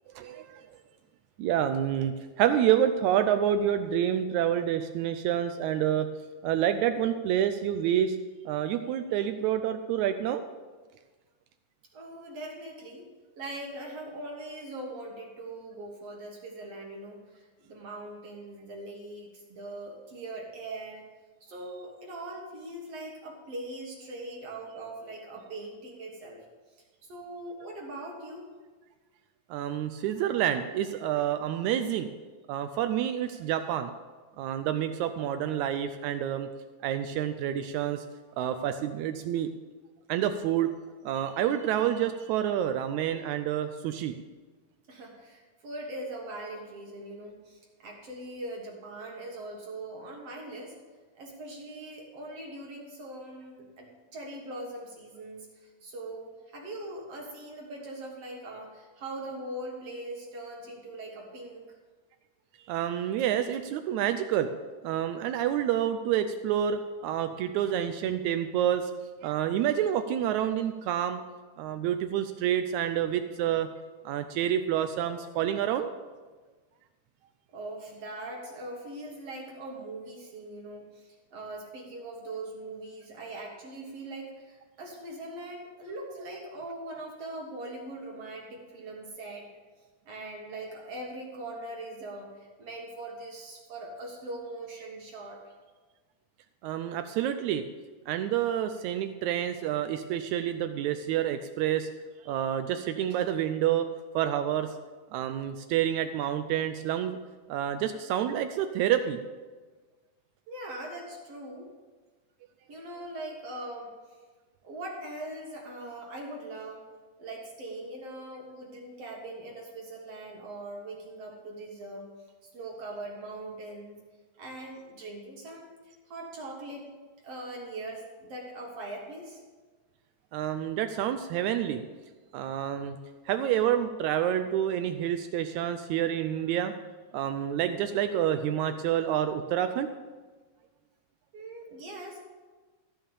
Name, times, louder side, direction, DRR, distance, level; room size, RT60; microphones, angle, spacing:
voice 1, 0.2-0.6 1.4-6.1 6.4-8.2 8.5-10.4 29.5-32.1 32.5-33.9 34.4-36.5 36.8-38.0 38.4-39.5 40.1-40.7 41.1-44.2 62.7-64.5 64.8-68.9 69.2-71.2 71.6-73.7 74.1-75.9 96.6-97.6 98.1-101.9 102.2-103.9 104.2-104.7 105.1-107.2 107.5-109.2 130.3-131.9 132.3-133.0 133.3-136.7 137.1-139.9, right 10 dB, 80° right, 8 dB, 1.9 m, -28 dB
voice 2, 11.9-13.1 13.4-21.0 21.4-26.4 27.0-28.5 44.9-50.8 51.2-61.7 77.5-89.5 90.1-95.4 110.5-111.7 112.7-113.9 114.6-116.8 117.2-122.1 122.4-124.0 124.4-125.7 126.1-126.9 127.2-129.4 141.3-142.2, right 2 dB, 60° right, 0 dB, 2.4 m, -41 dB
14.0 x 5.6 x 7.0 m, 1.4 s
omnidirectional pair, 3.4 m